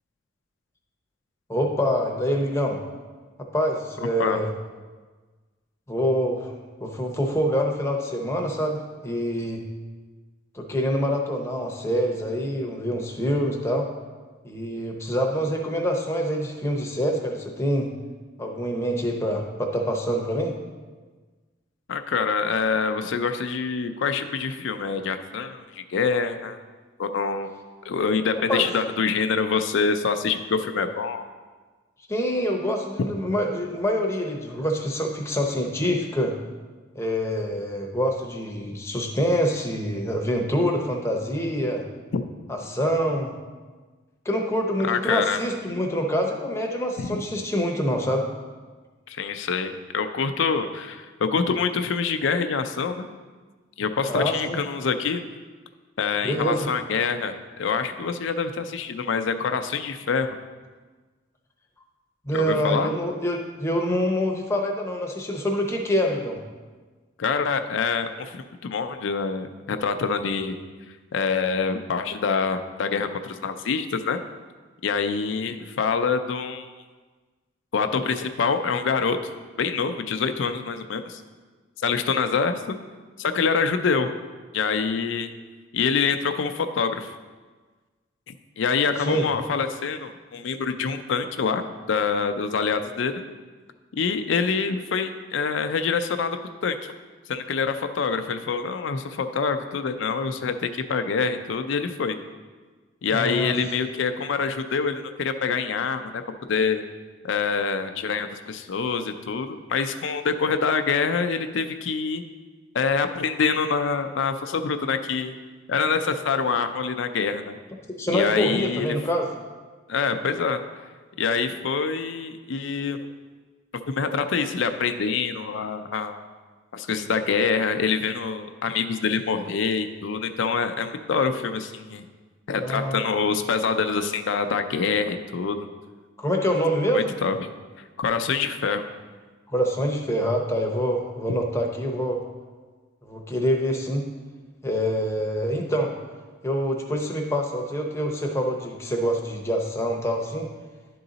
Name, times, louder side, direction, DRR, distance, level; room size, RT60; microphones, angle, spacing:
voice 1, 1.5-2.8 3.4-4.5 5.9-6.5 6.8-9.6 10.5-13.9 14.4-17.9 18.4-20.5 28.5-28.6 32.1-36.3 36.9-41.9 42.5-43.3 44.2-48.2 54.1-54.6 56.2-56.7 62.2-66.4 89.0-89.3 103.1-103.5 118.0-119.3 132.5-133.0 136.2-137.1 139.5-142.2 143.0-144.0 144.6-145.9 146.4-150.5, equal, 15° left, 2 dB, 0.7 m, -25 dB
voice 2, 21.9-26.6 27.0-27.5 27.9-31.3 33.0-33.1 42.1-42.2 44.9-45.4 47.0-47.2 49.1-53.1 53.8-55.2 56.0-60.4 62.3-62.9 67.2-70.6 71.1-74.2 74.8-76.7 77.7-79.2 79.6-81.2 81.8-82.8 83.2-84.1 84.5-85.3 85.7-87.1 88.3-93.2 93.9-96.3 96.6-96.9 97.3-102.2 103.0-106.2 106.5-106.8 107.2-112.2 112.7-115.3 115.7-117.6 118.1-119.0 119.9-120.6 121.2-123.0 123.8-126.2 126.7-132.1 132.5-135.6 136.9-137.5 138.0-138.9, left 5 dB, 70° left, 8 dB, 0.4 m, -25 dB
11.0 x 3.9 x 4.0 m, 1.4 s
head